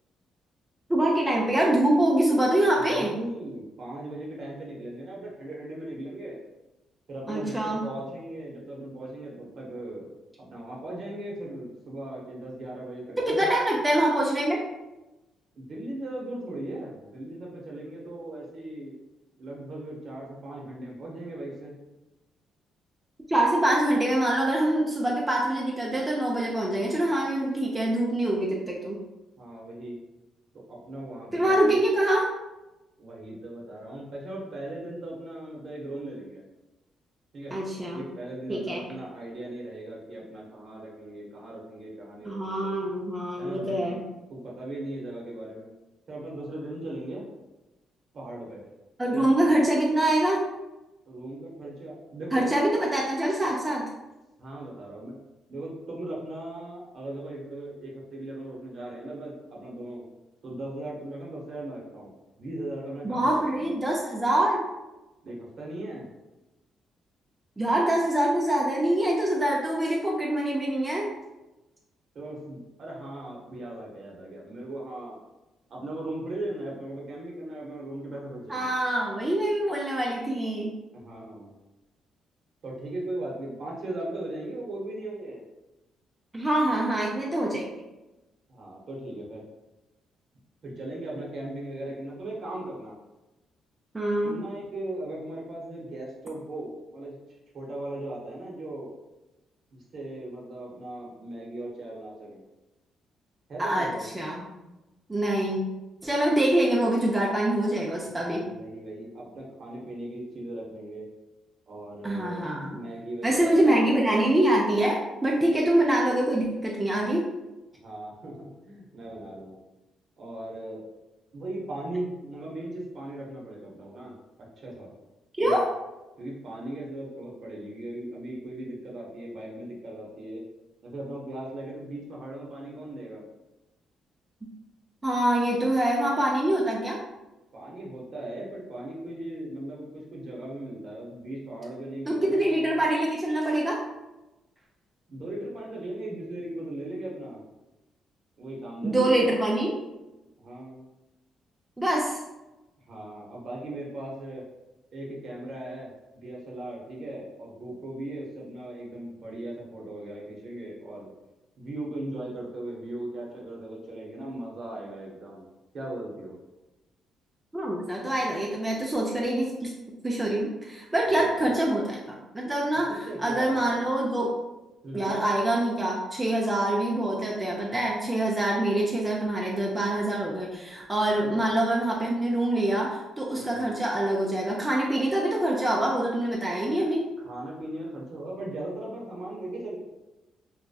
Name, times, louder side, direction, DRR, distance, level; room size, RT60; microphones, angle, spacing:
voice 1, 0.9-3.1 7.3-7.8 13.2-14.6 23.3-29.0 31.3-32.3 37.5-38.0 38.5-38.9 42.3-44.0 49.0-50.4 52.3-53.8 63.0-64.6 67.6-71.1 78.5-80.7 86.3-87.7 93.9-94.4 103.6-103.9 104.1-104.5 105.1-105.7 106.0-108.4 112.0-112.8 113.2-117.3 125.4-125.7 135.0-137.0 142.1-143.8 148.8-149.8 151.8-152.2 167.5-169.7 170.0-174.3 174.9-187.1, right 1 dB, 15° right, -3 dB, 0.4 m, -25 dB
voice 2, 2.7-6.4 7.1-10.1 10.4-14.1 15.5-18.9 19.4-21.8 29.4-30.0 30.5-31.8 33.0-36.4 37.3-37.5 37.9-42.7 43.4-44.0 44.3-45.7 46.1-47.2 48.1-48.6 49.1-49.3 51.1-52.5 54.4-55.1 55.5-60.0 60.4-62.1 62.4-63.7 65.2-66.1 72.1-75.1 75.7-78.7 80.9-81.5 82.6-85.4 88.5-89.4 90.6-93.0 94.2-97.2 97.5-99.0 99.7-102.4 103.5-104.1 108.2-111.1 111.7-113.7 117.8-119.6 120.2-120.8 121.3-124.1 124.6-124.9 125.4-125.6 126.2-130.4 130.8-133.2 137.5-142.8 145.1-147.4 148.4-149.2 150.4-150.9 152.9-154.4 154.9-155.9 156.1-161.1 161.6-165.5 165.7-166.4 171.1-171.5 172.7-173.9 174.8-175.2 181.2-181.5 183.4-183.7 187.2-189.8, right 1 dB, 55° right, -3 dB, 0.8 m, -38 dB
2.7 x 2.1 x 2.2 m, 1.0 s
cardioid pair, 90°, 0 cm